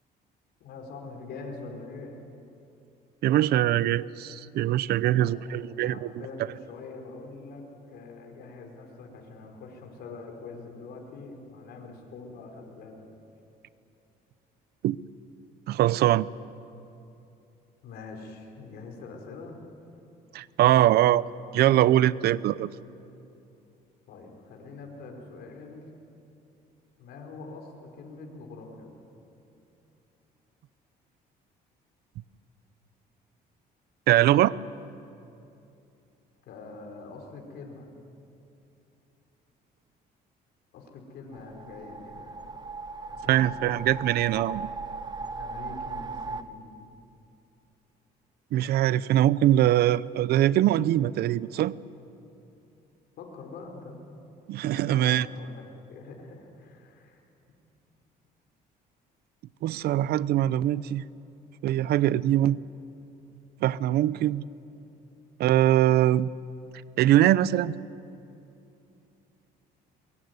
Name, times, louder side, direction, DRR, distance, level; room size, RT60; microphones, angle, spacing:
voice 1, 0.6-2.1 5.0-13.0 17.8-19.6 24.1-25.9 27.0-28.9 36.5-37.9 40.7-42.7 43.1-44.0 45.3-46.6 53.2-54.0 54.9-57.2, left 3 dB, 75° left, 2 dB, 4.8 m, -44 dB
voice 2, 3.2-6.1 14.8-15.0 15.7-16.3 20.3-21.2 21.5-22.7 34.1-34.5 43.3-44.7 48.5-51.7 54.5-55.3 59.6-61.0 61.6-62.6 63.6-64.4 65.4-66.3 67.0-67.7, right 13 dB, 70° right, 19 dB, 0.7 m, -22 dB
sound 1, 41.3-46.4, right 4 dB, 25° right, 1.0 m, -38 dB
23.0 x 22.0 x 9.6 m, 2.8 s
cardioid pair, 110°, 17 cm